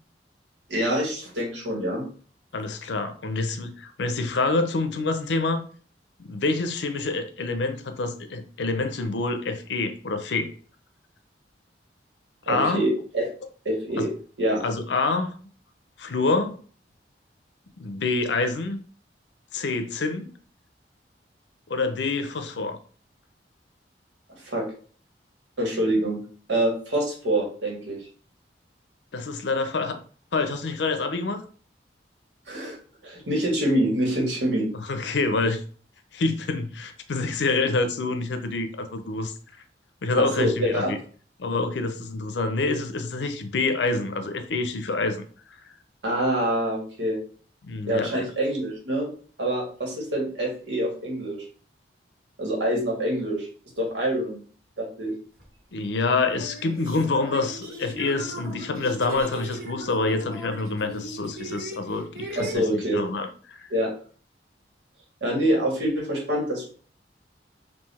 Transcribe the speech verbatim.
Ja, ich denke schon, ja. Alles klar. Und jetzt, und jetzt die Frage zum, zum ganzen Thema. Welches chemische E- Element hat das E- Elementsymbol Fe oder Fe? A, Okay, F, also, Fe, ja. also A, Fluor, B, Eisen, C, Zinn oder D, Phosphor? Fuck, Entschuldigung. Äh, Phosphor, denke ich. Das ist leider fa falsch. Hast du nicht gerade das Abi gemacht? Nicht in Chemie, nicht in Chemie. Okay, weil ich bin, ich bin sechs Jahre älter als du und ich hatte die Antwort gewusst. Und ich hatte Ach auch recht so, im ja. Abi. Aber okay, das ist interessant. Nee, es ist, es ist tatsächlich B, Eisen. Also Fe steht für Eisen. Ah, okay. Hm, Ja, ja. wahrscheinlich Englisch, ne? Aber was ist denn Fe auf Englisch? Also Eisen auf Englisch. Ist doch Iron, dachte ich. Ja, es gibt einen Grund, warum das Fe ist. Und ich habe mir das damals, habe ich das gewusst, aber jetzt habe ich mir einfach nur gemerkt, dass es so ist, wie es ist. Also ich kann Ach es jetzt so, nicht genau okay. sagen. Ja. Ja, nee, auf jeden Fall spannend, dass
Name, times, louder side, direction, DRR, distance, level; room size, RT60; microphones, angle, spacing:
voice 1, 0.7-2.0 12.5-13.3 13.7-14.1 14.4-14.6 24.4-24.6 25.6-26.2 26.5-28.0 32.5-32.8 33.0-34.7 40.2-40.9 46.0-47.2 47.9-49.1 49.4-51.4 52.4-53.5 53.8-54.4 54.8-55.2 62.4-63.0 63.7-63.9 65.2-66.7, right 1 dB, 85° right, -1 dB, 1.7 m, -25 dB
voice 2, 2.5-5.6 6.2-10.5 12.5-12.8 14.0-14.1 14.6-15.3 16.0-16.6 17.8-18.8 19.5-20.3 21.7-22.8 29.1-30.0 30.3-31.4 34.7-35.6 36.1-39.3 40.0-41.0 41.4-45.2 47.6-48.3 55.7-63.7, left 3 dB, 80° left, 7 dB, 0.6 m, -27 dB
sound 1, 55.4-55.5 56.2-62.6, right 2 dB, 60° right, 1.8 m, -38 dB
3.8 x 2.7 x 4.2 m, 0.43 s
head